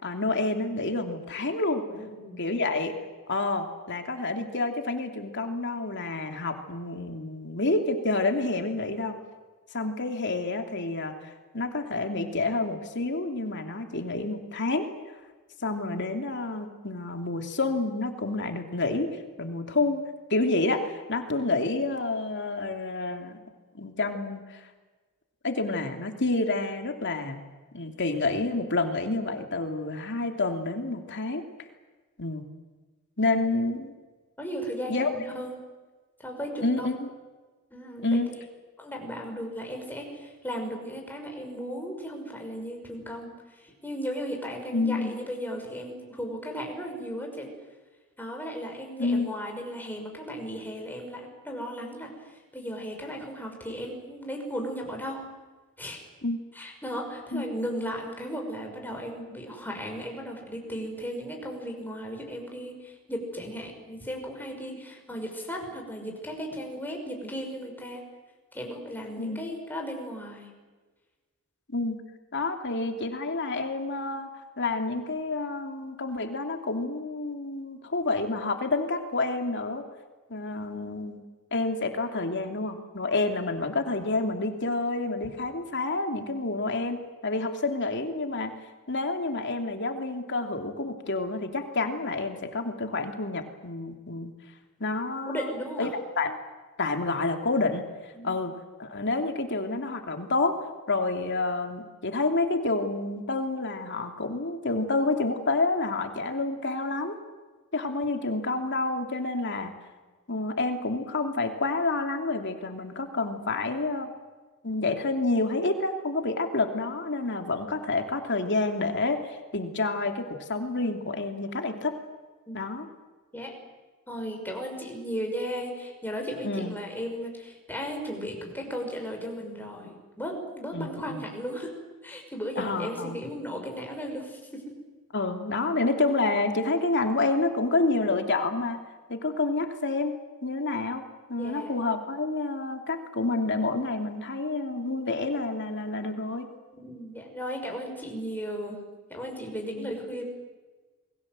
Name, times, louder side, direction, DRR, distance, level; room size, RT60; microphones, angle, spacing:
voice 1, 0.0-1.9 2.4-2.9 3.3-9.2 9.7-11.1 11.5-14.9 15.6-20.0 20.3-23.4 23.7-24.6 25.4-27.4 27.7-31.4 32.2-32.4 33.2-33.9 34.9-35.1 36.6-37.1 38.0-38.3 44.7-45.1 49.0-49.3 56.2-56.4 57.3-57.5 69.2-69.4 71.7-72.0 72.3-74.3 74.6-79.8 80.3-81.2 81.5-88.6 88.9-94.3 94.8-95.5 95.8-96.4 96.8-98.5 98.8-100.6 100.9-107.2 107.7-109.7 110.3-114.1 114.6-121.9 122.5-122.9 126.4-126.8 130.7-131.2 132.6-133.3 135.1-138.8 139.1-140.1 140.4-141.0 141.3-146.5 149.7-149.9, left 3 dB, 55° left, 5 dB, 3.0 m, -28 dB
voice 2, 1.9-2.4 34.4-35.6 36.2-36.9 37.7-38.4 38.8-47.5 48.2-55.2 55.8-56.0 56.5-68.0 68.5-70.5 95.3-95.9 98.1-98.3 122.5-122.6 123.3-123.5 124.1-131.7 132.0-134.6 141.3-141.8 146.7-148.8 149.1-150.2, equal, 10° left, 2 dB, 5.9 m, -36 dB
29.0 x 22.0 x 7.8 m, 1.3 s
head